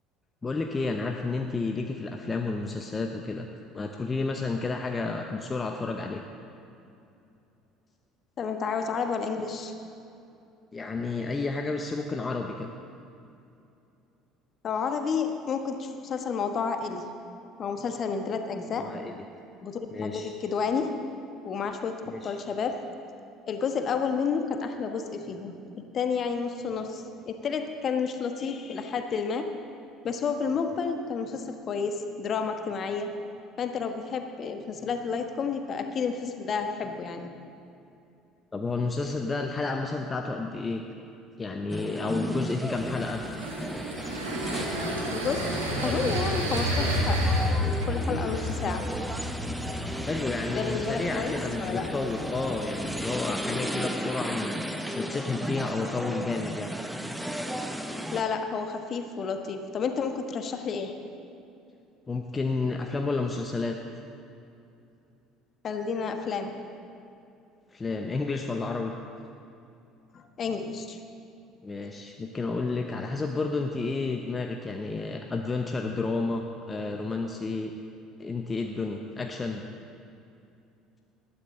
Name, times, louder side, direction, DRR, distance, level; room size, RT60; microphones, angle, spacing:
voice 1, 0.4-3.5 3.7-6.2 10.7-12.7 18.7-19.1 19.9-20.3 22.1-22.4 38.5-40.8 41.4-43.2 50.0-56.7 62.1-63.8 67.7-68.9 71.6-77.7 78.2-79.6, left 3 dB, 25° left, 3 dB, 0.9 m, -31 dB
voice 2, 8.4-9.7 14.6-17.1 17.6-18.9 19.6-20.9 21.4-22.8 23.5-29.4 30.0-33.1 33.6-37.3 45.1-45.5 45.8-47.2 47.9-48.9 50.5-51.9 58.1-60.9 65.6-66.5 70.1-71.0, left 5 dB, 40° left, 6 dB, 1.3 m, -30 dB
sound 1, 41.7-58.2, right 1 dB, 5° right, 0.9 m, -34 dB
sound 2, 42.7-53.1, equal, 80° right, 1.9 m, -31 dB
19.5 x 12.5 x 3.8 m, 2.7 s
figure-of-eight pair, 60°, 0 cm